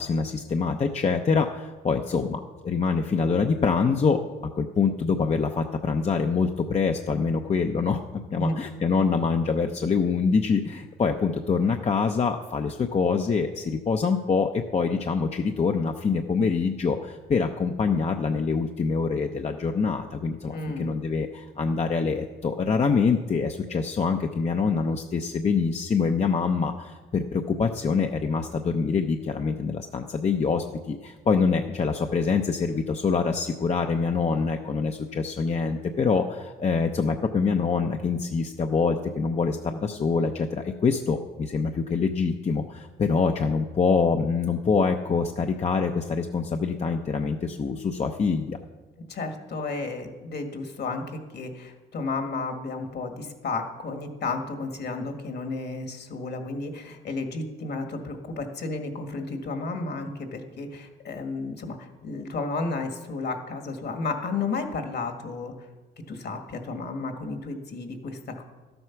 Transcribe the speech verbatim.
una sistemata, eccetera. Poi insomma rimane fino all'ora di pranzo, a quel punto dopo averla fatta pranzare molto presto, almeno quello, no? Mia, ma- mia nonna mangia verso le undici, poi appunto torna a casa, fa le sue cose, si riposa un po' e poi diciamo ci ritorna a fine pomeriggio per accompagnarla nelle ultime ore della giornata, quindi insomma finché non Mm. deve andare a letto. Raramente è successo anche che mia nonna non stesse benissimo e mia mamma per preoccupazione è rimasta a dormire lì, chiaramente nella stanza degli ospiti. Poi non è, cioè la sua presenza è servita solo a rassicurare mia nonna, ecco, non è successo niente, però eh, insomma è proprio mia nonna che insiste a volte, che non vuole stare da sola, eccetera. E questo mi sembra più che legittimo, però cioè, non può, non può ecco, scaricare questa responsabilità interamente su, su sua figlia. Certo, ed è giusto anche che tua mamma abbia un po' di spacco ogni tanto, considerando che non è sola, quindi è legittima la tua preoccupazione nei confronti di tua mamma, anche perché ehm, insomma l- tua nonna è sola a casa sua. Ma hanno mai parlato, che tu sappia, tua mamma con i tuoi zii di questa cosa?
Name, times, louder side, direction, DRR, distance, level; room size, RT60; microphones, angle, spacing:
voice 1, 0.0-4.2 4.5-48.6, left 5 dB, 35° left, 4 dB, 0.6 m, -25 dB
voice 2, 20.5-20.9 49.1-65.7 66.1-68.4, left 3 dB, 55° left, 5 dB, 1.7 m, -32 dB
12.5 x 7.9 x 5.8 m, 1.3 s
cardioid pair, 90°, 20 cm